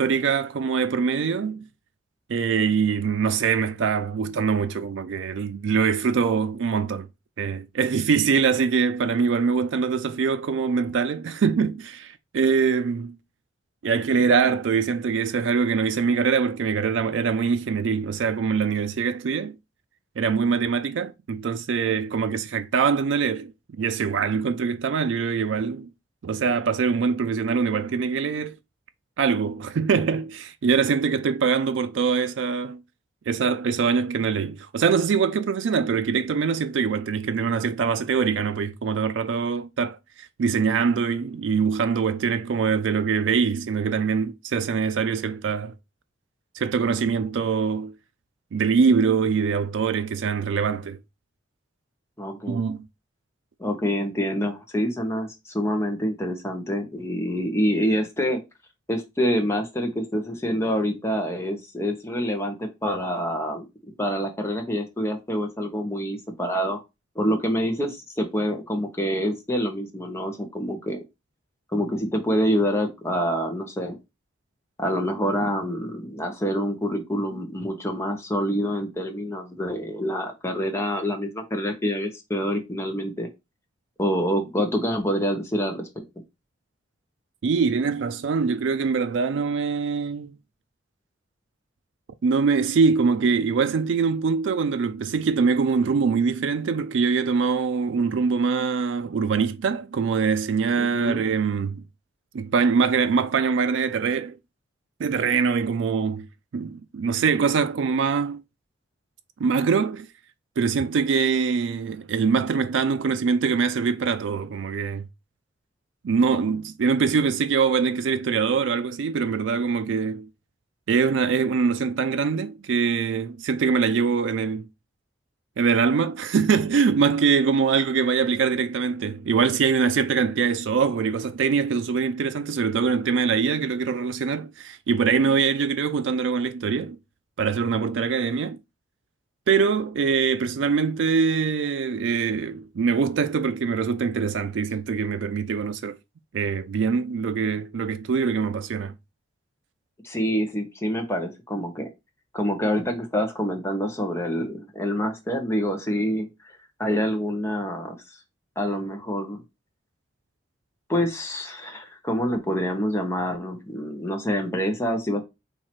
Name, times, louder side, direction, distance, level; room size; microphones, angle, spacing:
voice 1, 0.0-1.7 2.3-7.1 7.4-13.2 13.8-19.6 20.2-23.5 23.8-25.9 26.2-28.6 29.2-32.8 33.3-45.7 46.5-47.9 48.5-51.0 52.5-52.9 87.4-90.4 92.2-101.8 102.3-104.4 105.0-106.3 106.5-108.4 109.4-110.1 110.6-115.1 116.0-120.3 120.9-124.7 125.6-137.0 137.4-138.6 139.5-146.0 146.3-148.9, right 5 dB, 75° right, 0.4 m, -23 dB
voice 2, 52.2-52.6 53.6-58.4 58.9-66.8 67.1-71.0 71.7-74.0 74.8-83.3 84.0-85.9 100.7-101.2 150.0-151.9 152.3-156.3 156.8-158.0 158.6-159.4 160.9-165.2, equal, 15° left, 0.9 m, -26 dB
4.4 x 2.8 x 4.3 m
head